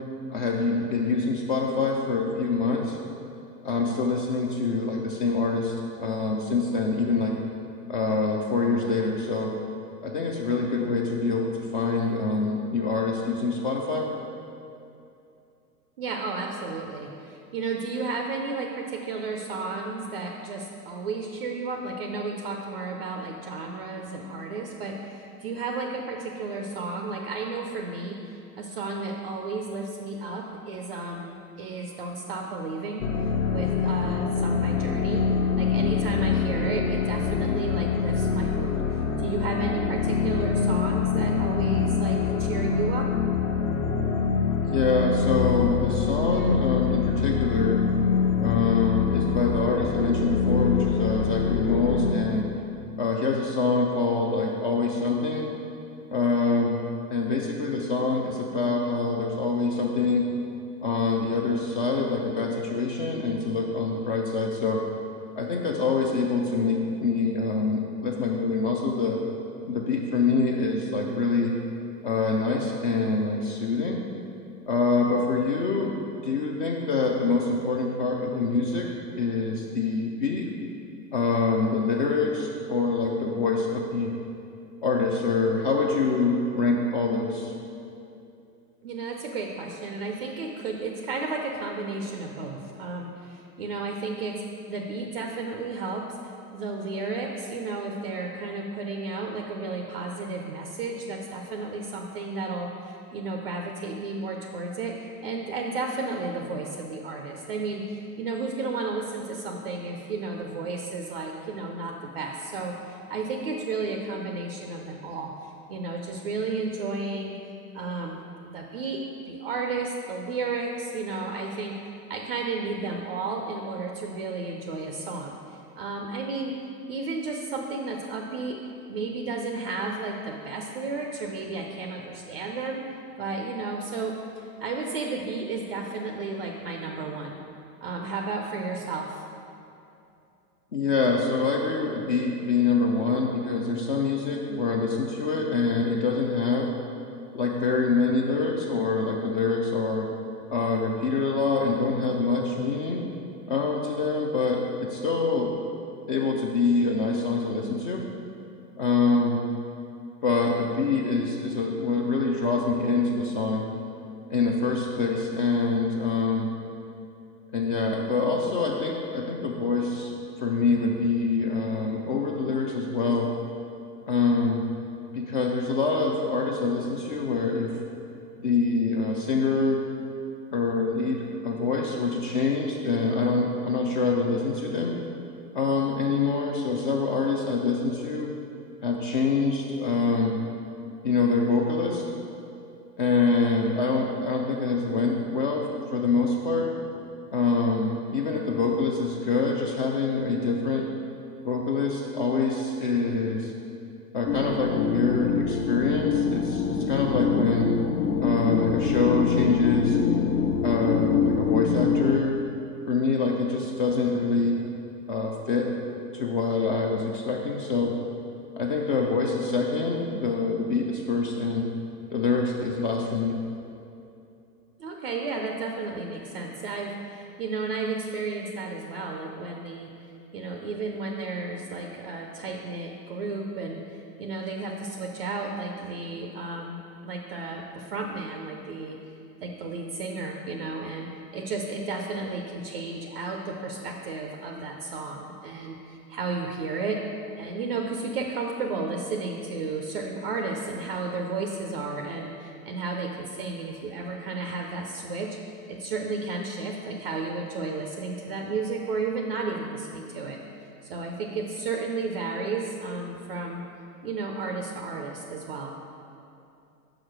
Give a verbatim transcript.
I have been using Spotify for a few months. I'm still listening to like the same artist um, since then, even like uh, four years later. So I think it's a really good way to be able to find um, new artists using Spotify. Yeah, oh, absolutely. You know, do you have any like particular songs that just always cheer you up? Like I know we talked more about like genres and artists, but do you have like a particular song? Like I know for me, a song that always lifts me up is um is Don't Stop Believing with uh sung by Journey. Like anytime I hear it, it definitely like lifts my mood. Do you have any particular songs that always like cheer you up? Yeah, so the song um, in particular um, is by the artist I mentioned before, which is uh, Zachary Knowles, and uh, he has a song called like Always Something. Um, and basically the song is about how there's always something on the other side of like a bad situation and to look on the bright side. So I think that's always able to make me um, lift my mood. And also the the beat for me is like really uh, nice and like soothing. Uh, but for you, do you think that the most important part of the music is the beat, um, the lyrics, or like the voice of the artist, or how would you rank all those? You know, that's a great question, and I think it could. It's kind of like a combination of both. Um, you know, I think it's the beat definitely helps. The lyrics, you know, if they're kind of putting out like a really positive message, that's definitely something that'll, you know, gravitate me more towards it. And and definitely the voice of the artist. I mean, you know, who's gonna want to listen to something if, you know, the voice is like, you know, not the best. So I think it's really a combination of it all. You know, just really enjoying um, the beat, the artist, the lyrics. You know, I think I kind of need them all in order to really enjoy a song. Um, I mean, even just something that's upbeat maybe doesn't have like the best lyrics, or maybe I can't understand them. But you know, so I would say the beat is definitely like my number one. Um, how about for yourself? Yeah, so I agree with the beat being number one because there's some music where I listen to it and it doesn't have like very many lyrics, or like the lyrics are uh, repeated a lot and don't have much meaning um, to them, but it's still able to be a nice song to listen to. Um, but the beat is, is a, what really draws me into the song in the first place, and um, and yeah, but also I think I think the voice for me would be um, over the lyrics as well, um, because there's a lot of artists I listen to where if the uh, singer or lead a voice were to change, then I don't I'm not sure I would listen to them um, anymore. So several artists I've listened to have changed, um, you know, their vocalist, and I don't I don't think it has went well for the most part. Um, even if the vocalist is good, just having a different vocalist always is uh, kind of like a weird experience. It's it's kind of like when uh, like a show changes uh, like a voice actor. For me, like it just doesn't really uh, fit to what I was expecting. So I think the voice is second, the, the beat is first, and the lyrics is last for me. Okay, yeah, that definitely makes sense. I've, you know, and I've experienced that as well. Like when the, you know, even when there's like a tight knit group, and you know they have to switch out like the, um, like the the front man, like the like the lead singer, you know, and it just it definitely can change out the perspective of that song and how you hear it, and you know, because you get comfortable listening to certain artists and how their voices are, and and how they can sing. And if you ever kind of have that switch, it certainly can shift like how you enjoy listening to that music, or even not even listening to it. So I think it certainly varies um, from, you know, artist to artist as well.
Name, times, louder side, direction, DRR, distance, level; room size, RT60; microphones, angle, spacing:
voice 1, 0.3-3.0 3.6-7.4 7.9-9.5 10.0-14.1 44.6-47.9 48.4-52.5 53.0-55.5 56.1-56.8 57.1-60.3 60.8-64.8 65.4-69.2 69.6-71.6 72.0-74.0 74.7-75.9 76.2-78.9 79.1-80.5 81.1-84.1 84.8-87.5 140.7-146.7 147.3-150.1 150.5-153.0 153.5-155.6 156.1-158.0 158.8-159.4 160.2-163.7 164.3-166.5 167.5-170.1 170.4-173.3 174.1-174.6 175.1-177.7 178.4-179.8 180.5-184.9 185.5-188.3 188.8-190.4 191.0-192.0 193.0-196.7 197.3-200.9 201.4-203.5 204.1-207.7 208.2-210.0 210.6-212.4 212.9-214.6 215.1-215.7 216.1-218.0 218.6-221.7 222.1-223.4, left 4 dB, 35° left, 0 dB, 0.4 m, -25 dB
voice 2, 16.0-35.3 35.6-43.1 88.8-117.3 117.7-121.7 122.1-126.6 126.9-128.6 128.9-132.8 133.2-137.4 137.8-139.2 224.8-229.9 230.3-239.0 239.4-247.0 247.4-255.4 255.7-260.4 260.8-263.6 264.0-265.7, right 3 dB, 40° right, 3 dB, 0.4 m, -33 dB
sound 1, 33.0-52.1, left 6 dB, 50° left, 0.8 m, -25 dB
sound 2, 204.3-212.2, left 7 dB, 80° left, 0.5 m, -25 dB
5.7 x 4.9 x 6.0 m, 2.6 s
figure-of-eight pair, 100°, 50 cm